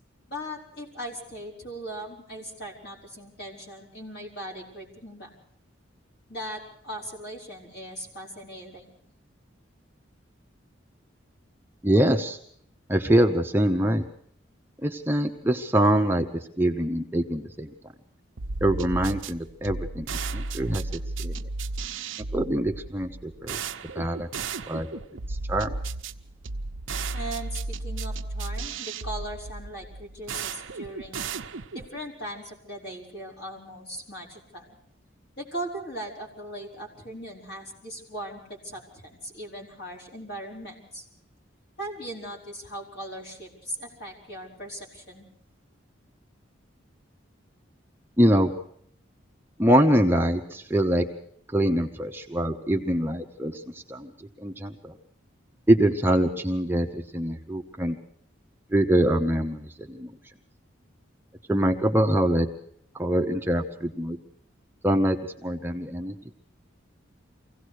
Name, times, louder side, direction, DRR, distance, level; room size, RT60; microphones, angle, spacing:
voice 1, 0.3-5.3 6.3-8.9 27.1-31.3 31.7-34.8 35.4-41.0 41.8-45.3, right 1 dB, 50° left, -1 dB, 4.9 m, -39 dB
voice 2, 11.8-12.4 12.9-14.0 14.8-16.3 16.6-17.7 18.6-20.1 20.3-20.8 21.2-21.3 22.3-23.6 24.0-24.3 24.7-24.9 25.3-25.7 48.2-48.5 49.6-51.1 51.5-54.1 54.4-54.9 55.7-58.0 58.7-60.1 61.5-62.5 63.0-64.2 64.8-66.1, right 1 dB, 10° right, 4 dB, 0.9 m, -24 dB
sound 1, 18.4-32.0, right 3 dB, 85° right, 0.8 m, -34 dB
24.0 x 17.0 x 6.5 m, 0.66 s
head